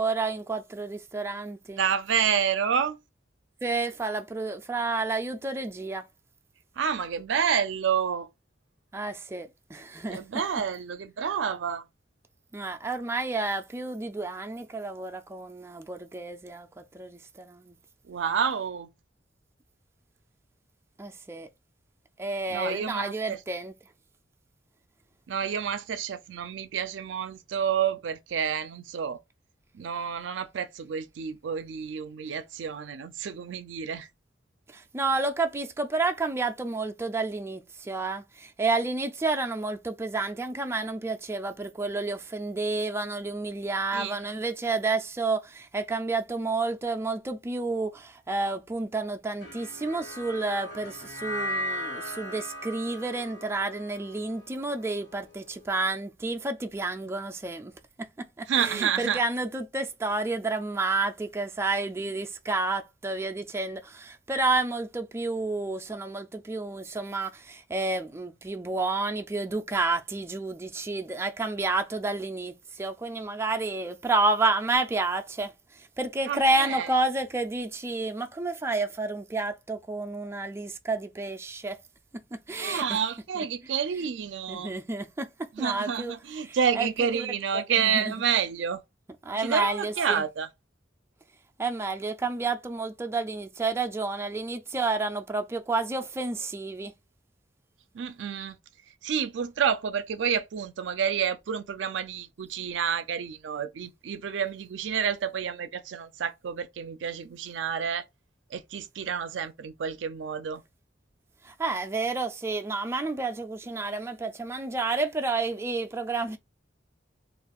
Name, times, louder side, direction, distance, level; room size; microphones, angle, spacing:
voice 1, 0.0-1.8 3.6-6.1 8.9-10.2 12.5-17.8 21.0-21.5 22.2-23.7 34.7-57.7 58.0-81.8 82.3-83.0 83.4-83.5 84.5-85.3 85.6-86.1 86.4-87.3 87.5-88.1 89.2-90.2 91.6-96.9 111.4-116.4, right 3 dB, 15° right, 0.3 m, -30 dB
voice 2, 1.8-3.0 6.8-8.3 10.1-11.8 18.1-18.9 22.5-23.4 25.3-29.2 29.7-34.1 43.9-44.1 58.5-59.2 76.3-76.9 82.6-84.7 85.5-88.8 89.4-90.5 97.9-98.6 99.0-108.0 108.5-110.6, right 7 dB, 85° right, 0.4 m, -29 dB
sound 1, 49.4-55.8, equal, 65° left, 1.3 m, -37 dB
2.4 x 2.3 x 3.4 m
head